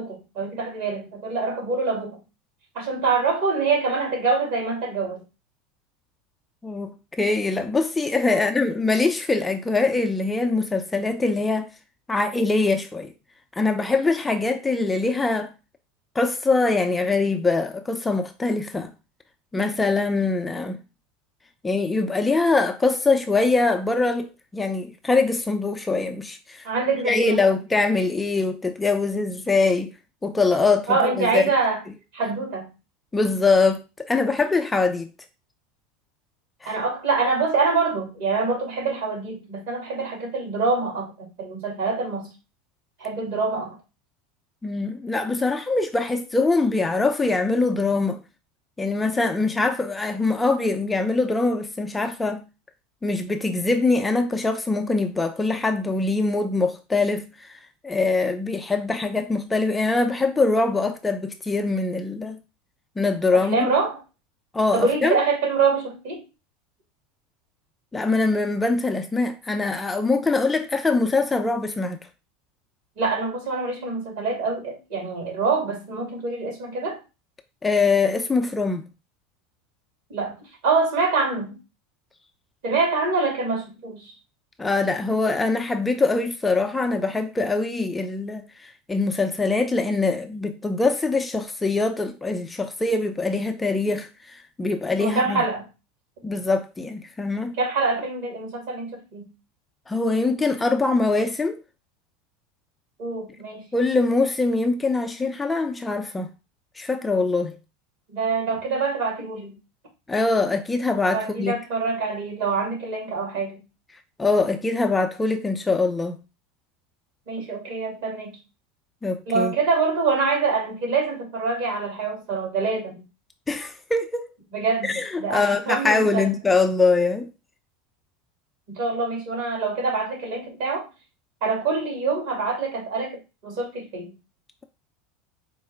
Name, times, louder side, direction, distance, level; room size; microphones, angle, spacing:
voice 1, 0.0-2.2 2.7-5.2 8.3-8.5 26.6-27.6 30.9-31.8 32.1-32.7 36.7-42.3 43.0-43.8 63.3-64.0 64.7-66.2 73.0-77.0 80.1-80.3 80.6-81.6 82.6-84.1 95.0-95.7 97.6-99.3 103.0-103.7 108.1-109.6 111.1-113.6 117.3-118.3 119.3-123.0 124.5-126.3 128.7-130.9 131.4-134.1, right 4 dB, 60° right, 2.1 m, -25 dB
voice 2, 6.6-11.7 12.1-13.1 13.6-15.5 16.2-18.9 19.5-20.8 21.6-26.6 27.1-29.9 30.2-31.4 33.1-35.1 36.6-36.7 44.6-48.2 48.8-52.4 53.0-57.6 57.8-62.4 63.0-63.7 64.5-65.2 67.9-72.0 77.6-78.8 84.6-95.4 96.2-97.6 99.9-101.6 103.7-106.3 106.8-107.6 110.1-111.6 114.2-116.2 119.0-119.5 123.5-124.3 124.8-127.3, left 3 dB, 15° left, 0.5 m, -23 dB
4.5 x 2.2 x 3.2 m
hypercardioid pair, 80°, 0 cm